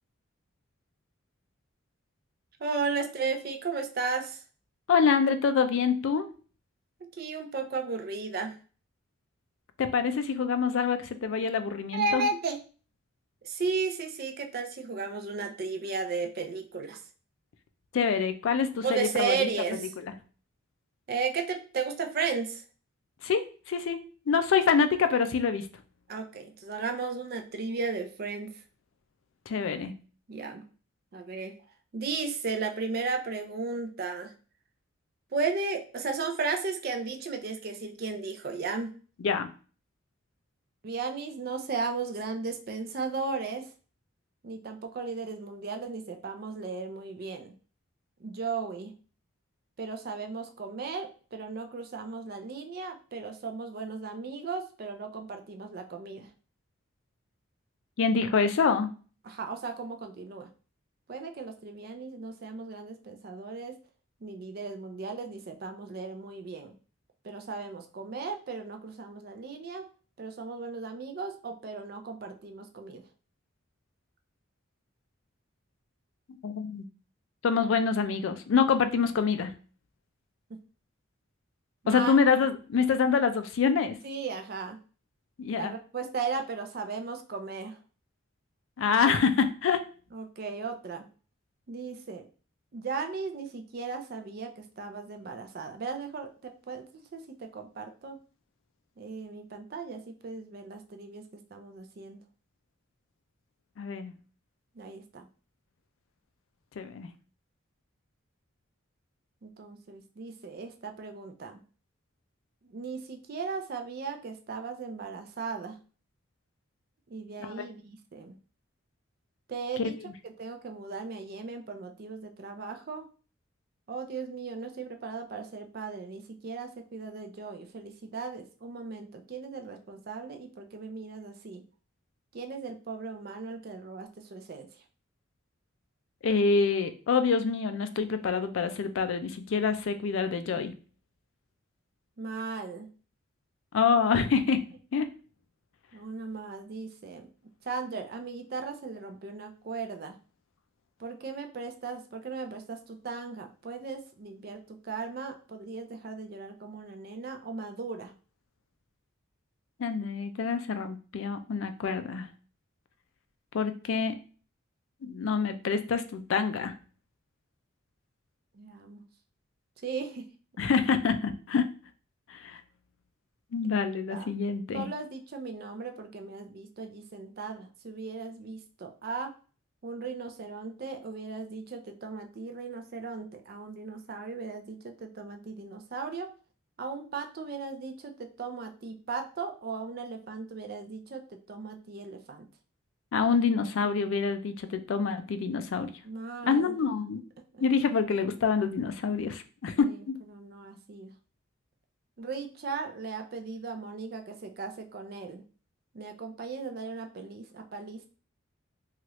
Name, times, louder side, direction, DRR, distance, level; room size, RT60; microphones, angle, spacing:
voice 1, 2.6-4.4 7.1-8.6 11.9-12.6 13.4-17.0 18.8-19.9 21.1-22.6 26.1-28.6 30.3-30.7 31.1-31.5 31.9-34.3 35.3-38.9 40.8-43.7 44.4-47.5 48.2-48.9 49.8-56.3 59.2-60.5 61.1-63.7 64.2-66.7 67.2-69.9 70.2-73.0 81.8-82.2 84.0-84.8 85.6-87.8 90.1-91.1 91.7-92.3 92.7-98.2 99.0-102.2 104.8-105.3 109.4-111.6 112.6-115.8 117.1-118.4 119.5-119.9 120.4-123.0 123.9-131.6 132.3-134.7 142.2-142.9 145.9-147.3 147.6-150.2 151.0-158.1 168.5-169.0 169.8-170.2 174.1-174.3 174.7-179.3 179.8-186.3 186.8-191.2 191.5-192.5 196.0-196.7 197.5-197.6 199.8-201.1 202.2-205.4 205.9-208.1, right 4 dB, 45° right, 6 dB, 0.4 m, -36 dB
voice 2, 4.9-6.3 9.8-12.2 17.9-18.8 19.2-19.5 23.2-24.0 24.3-25.7 29.5-29.9 39.2-39.5 58.0-58.9 76.4-76.8 77.4-79.5 81.9-83.9 85.4-85.7 88.8-89.8 103.8-104.1 106.8-107.1 117.5-117.6 119.8-119.9 136.2-140.7 143.7-144.6 144.9-145.1 159.8-162.3 163.5-164.2 165.0-166.7 170.6-171.7 172.3-172.6 173.5-174.9 193.1-195.9 196.4-197.2 197.6-200.2, left 5 dB, 75° left, 10 dB, 0.4 m, -26 dB
2.9 x 2.4 x 3.0 m, 0.38 s
head